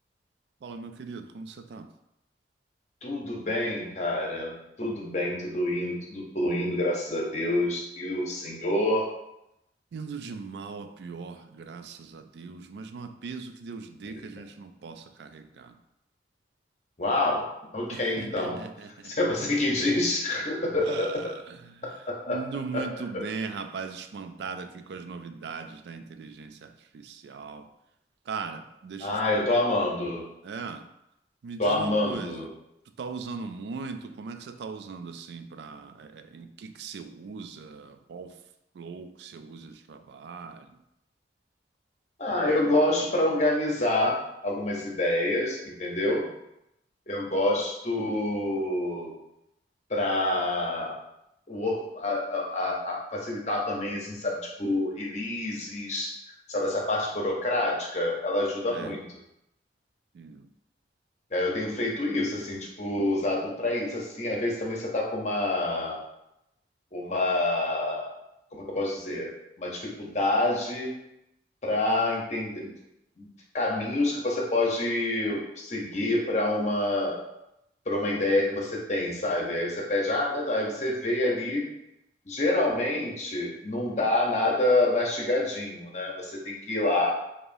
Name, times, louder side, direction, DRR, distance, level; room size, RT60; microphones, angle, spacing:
voice 1, 0.6-1.9 9.9-15.4 22.3-26.5 27.2-27.6 28.3-29.1 30.5-30.8 31.4-32.3 33.0-36.1 36.3-38.3 38.8-40.6 58.7-58.9 60.2-60.3, right 5 dB, 75° right, 8 dB, 0.3 m, -38 dB
voice 2, 3.0-9.1 14.0-14.2 17.0-17.5 17.7-18.6 19.0-21.3 22.1-22.4 22.7-23.3 29.0-30.2 31.6-32.5 42.2-46.2 47.1-49.1 49.9-51.0 51.5-56.1 56.5-59.0 61.3-66.0 66.9-68.1 68.5-69.3 69.6-70.9 71.6-72.7 73.2-73.3 73.5-77.2 77.9-81.6 82.3-87.1, left 1 dB, 40° left, -2 dB, 0.8 m, -27 dB
4.8 x 2.6 x 2.6 m, 0.85 s
head